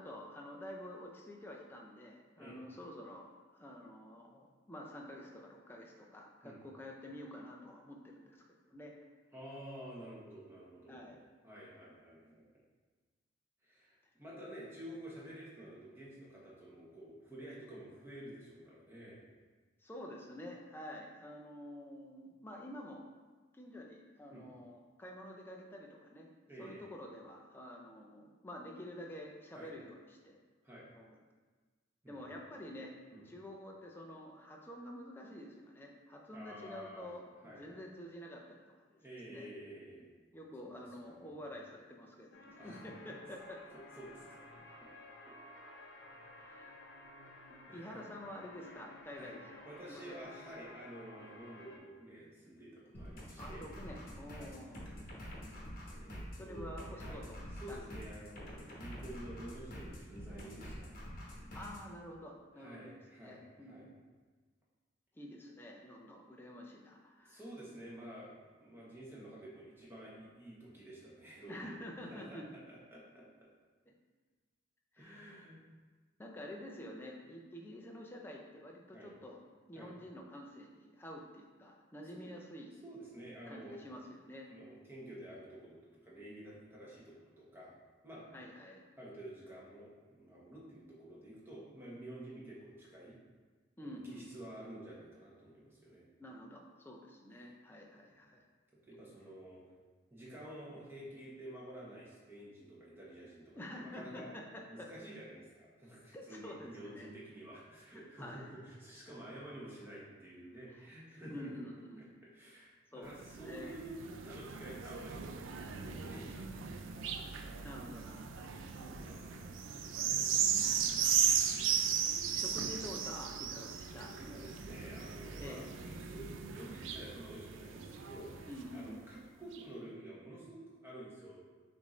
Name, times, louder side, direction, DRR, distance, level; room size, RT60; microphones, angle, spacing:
voice 1, 0.0-9.0 10.9-11.2 19.8-23.0 23.5-26.3 26.6-30.4 31.0-31.2 32.1-32.9 33.2-39.0 39.3-39.5 40.3-43.6 46.4-46.7 47.7-50.2 53.4-54.8 56.4-57.4 57.7-57.8 61.5-64.0 65.1-67.4 71.5-72.5 74.9-75.4 76.2-79.4 79.7-82.7 83.5-84.0 84.3-84.5 88.3-88.8 93.8-94.4 96.2-98.4 103.5-104.9 106.1-107.1 108.2-108.5 111.2-112.2 112.9-113.7 117.6-118.5 118.8-119.0 120.9-121.1 121.6-121.9 122.3-124.1 125.4-125.6 128.5-129.0, left 1 dB, 10° left, -1 dB, 0.4 m, -49 dB
voice 2, 9.3-11.1 11.4-12.4 13.6-19.2 24.3-24.4 26.5-26.9 29.5-29.7 30.6-30.9 32.0-32.4 33.1-33.3 36.3-37.1 37.4-37.8 39.0-40.1 40.6-41.3 42.6-42.8 43.9-44.9 47.7-48.1 49.1-49.3 49.6-53.6 53.9-54.6 55.9-56.7 57.0-57.2 57.6-60.9 62.6-63.9 67.2-68.3 68.6-71.7 72.1-72.4 72.7-73.3 75.0-75.6 78.9-79.1 79.7-79.9 82.1-82.3 82.8-83.8 84.5-87.7 88.0-88.3 89.0-93.2 93.8-96.1 98.8-99.6 100.1-104.3 104.7-111.5 112.0-117.0 118.9-119.7 123.9-131.4, right 1 dB, 10° right, -6 dB, 1.0 m, -50 dB
sound 1, 42.3-51.8, left 2 dB, 75° left, 0.6 m, -54 dB
sound 2, 52.9-61.9, equal, 45° left, 0.9 m, -47 dB
sound 3, 113.1-128.9 129.5-129.6, right 8 dB, 75° right, 0.4 m, -36 dB
6.4 x 2.6 x 3.1 m, 1.4 s
head